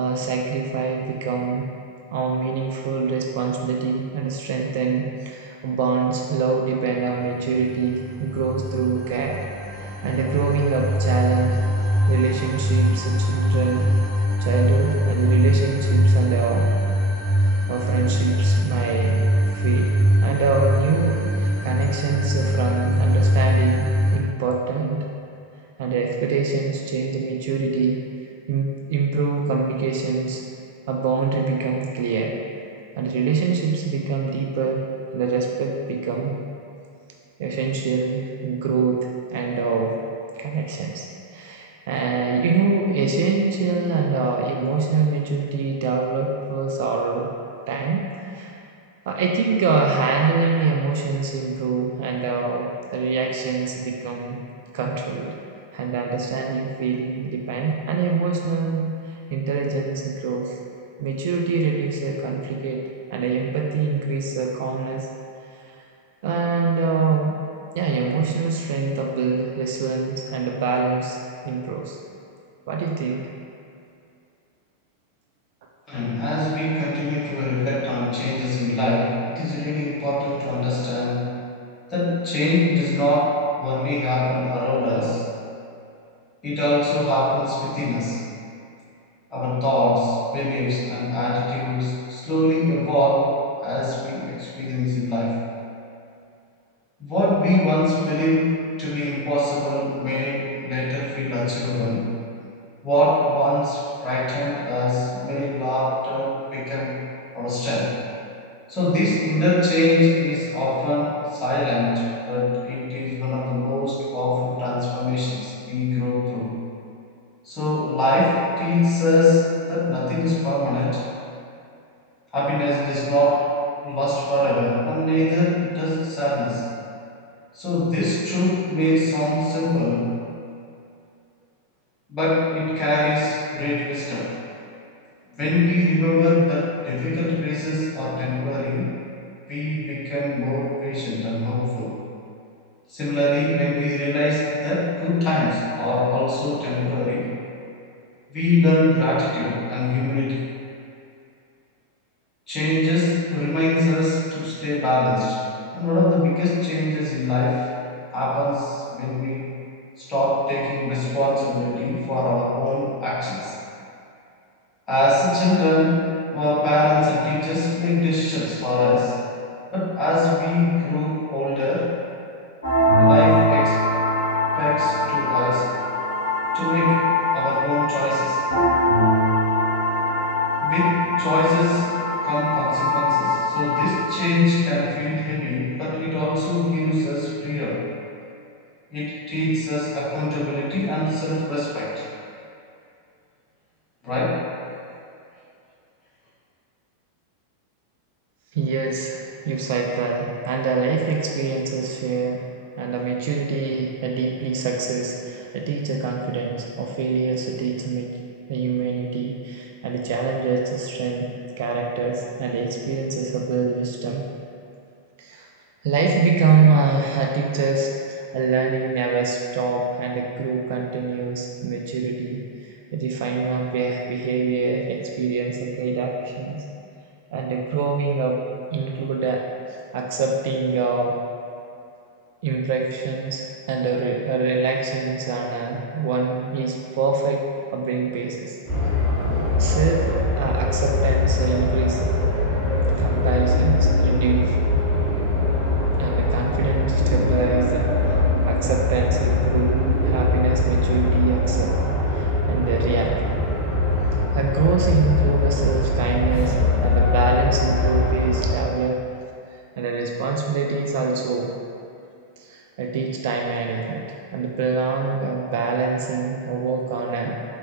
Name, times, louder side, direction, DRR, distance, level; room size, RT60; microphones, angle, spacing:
voice 1, 0.0-1.7 2.1-9.4 9.8-11.6 12.1-13.9 14.4-16.7 17.7-19.2 19.5-19.9 20.2-25.1 25.8-28.0 28.5-30.4 30.9-32.4 33.0-34.9 35.1-36.4 37.4-39.0 39.3-39.9 40.4-41.1 41.3-47.3 47.7-48.6 49.1-54.4 54.7-55.4 55.7-60.6 61.0-62.8 63.1-65.1 65.5-65.8 66.2-67.4 67.7-71.2 71.4-72.0 72.7-73.2 198.5-202.4 202.8-208.1 208.5-211.3 211.6-214.2 215.2-215.5 215.8-226.6 227.3-228.4 228.7-229.4 229.9-231.2 232.4-237.4 237.7-238.6 239.6-242.1 242.9-244.6 246.0-249.8 250.0-251.7 252.1-253.2 254.3-259.0 259.8-261.5 262.4-264.1 264.3-267.3, right 5 dB, 55° right, 1 dB, 0.3 m, -24 dB
sound 1, 7.9-24.2, equal, 5° right, 0.6 m, -21 dB
voice 2, 75.9-81.4 81.9-85.3 86.4-88.2 89.3-95.4 97.0-102.1 102.8-107.0 107.3-107.9 108.7-116.5 117.4-121.0 122.3-123.5 123.8-126.6 127.5-130.1 132.1-134.4 135.3-138.9 139.5-141.9 142.9-147.3 148.3-150.4 152.5-155.4 155.7-157.7 158.1-159.5 160.0-163.5 164.9-169.2 169.7-171.9 173.0-173.8 174.5-175.7 176.5-178.4 180.6-182.0 182.2-187.8 188.9-192.0 194.0-194.4, left 2 dB, 20° left, -9 dB, 1.4 m, -22 dB
sound 2, 172.6-184.0, left 1 dB, 70° left, 1.1 m, -21 dB
sound 3, 238.7-258.5, left 2 dB, 30° right, 1.5 m, -21 dB
4.4 x 3.0 x 2.9 m, 2.5 s
figure-of-eight pair, 90°, 0 cm